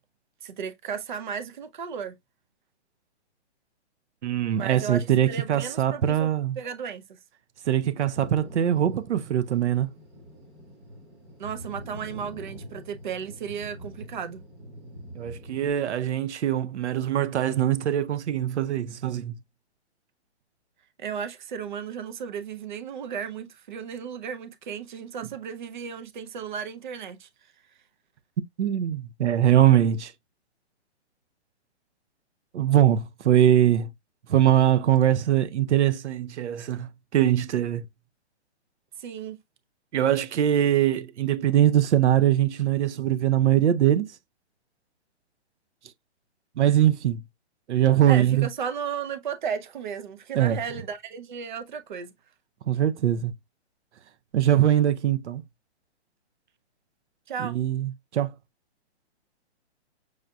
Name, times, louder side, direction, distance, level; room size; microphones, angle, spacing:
voice 1, 0.4-2.2 4.6-6.3 6.6-7.2 11.4-14.4 21.0-27.3 39.0-39.4 48.1-52.1 57.3-57.6, right 7 dB, 45° right, 0.6 m, -34 dB
voice 2, 4.2-6.6 7.7-9.9 15.1-19.4 28.6-30.1 32.5-33.9 34.3-37.8 39.9-44.1 46.6-47.2 47.7-48.5 50.3-50.6 52.7-53.3 54.3-55.4 57.4-58.3, right 11 dB, 85° right, 0.6 m, -22 dB
Thunder, 8.1-15.7, equal, 25° right, 1.1 m, -44 dB
6.3 x 2.7 x 2.2 m
hypercardioid pair, 175°, 34 cm